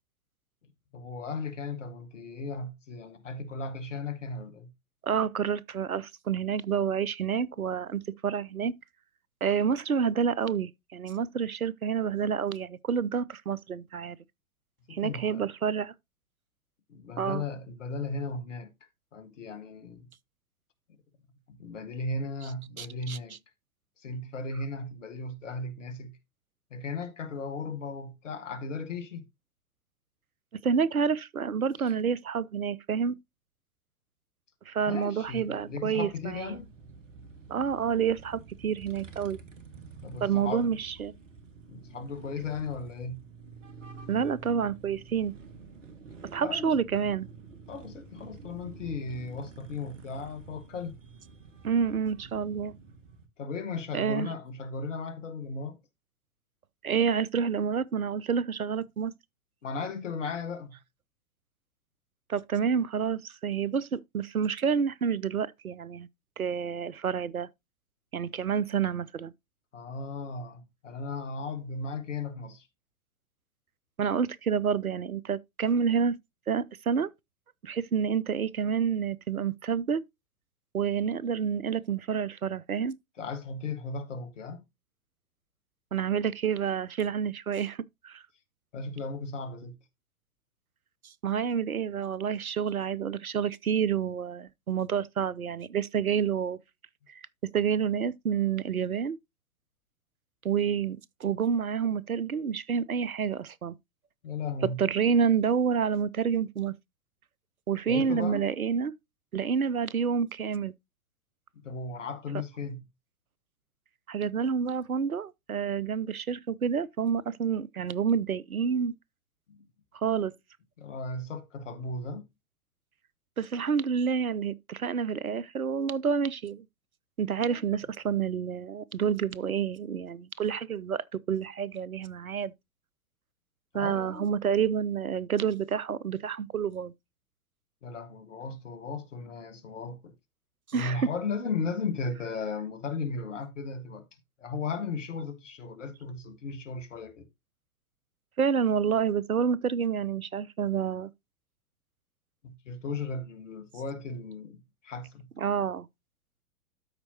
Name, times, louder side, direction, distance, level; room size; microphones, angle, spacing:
voice 1, 0.9-4.7 14.9-15.5 16.9-18.7 19.1-20.1 21.5-23.4 24.0-26.2 26.7-29.3 31.8-31.9 34.9-36.7 40.0-40.8 41.7-43.2 46.4-46.8 47.7-51.0 53.4-55.8 59.6-60.7 69.7-72.7 83.2-84.6 88.7-89.8 104.2-104.8 107.9-108.5 111.6-112.8 119.5-119.6 120.8-122.3 127.5-127.6 133.7-134.3 137.8-140.1 140.7-144.1 144.4-147.3 152.4-155.3, left 4 dB, 60° left, 1.5 m, -36 dB
voice 2, 5.0-8.7 9.4-14.2 14.9-15.9 17.2-17.4 22.8-23.2 30.6-33.2 34.7-36.6 37.5-39.4 40.2-41.1 44.1-45.3 46.3-47.3 51.6-52.7 53.9-54.3 56.8-59.1 62.3-66.1 66.4-67.5 68.1-69.3 74.0-76.2 76.5-77.1 77.6-80.0 80.7-83.0 85.9-87.8 88.0-88.2 91.0-96.6 97.1-97.2 97.5-99.2 100.4-103.8 104.8-106.7 107.7-108.9 109.3-110.7 114.1-118.9 119.9-120.3 123.4-126.6 127.2-132.5 133.7-136.9 140.7-141.1 148.4-151.1 155.4-155.9, right 7 dB, 85° right, 0.6 m, -28 dB
sound 1, 35.2-53.3, right 4 dB, 65° right, 1.4 m, -49 dB
13.0 x 4.4 x 2.8 m
figure-of-eight pair, 105°, 42 cm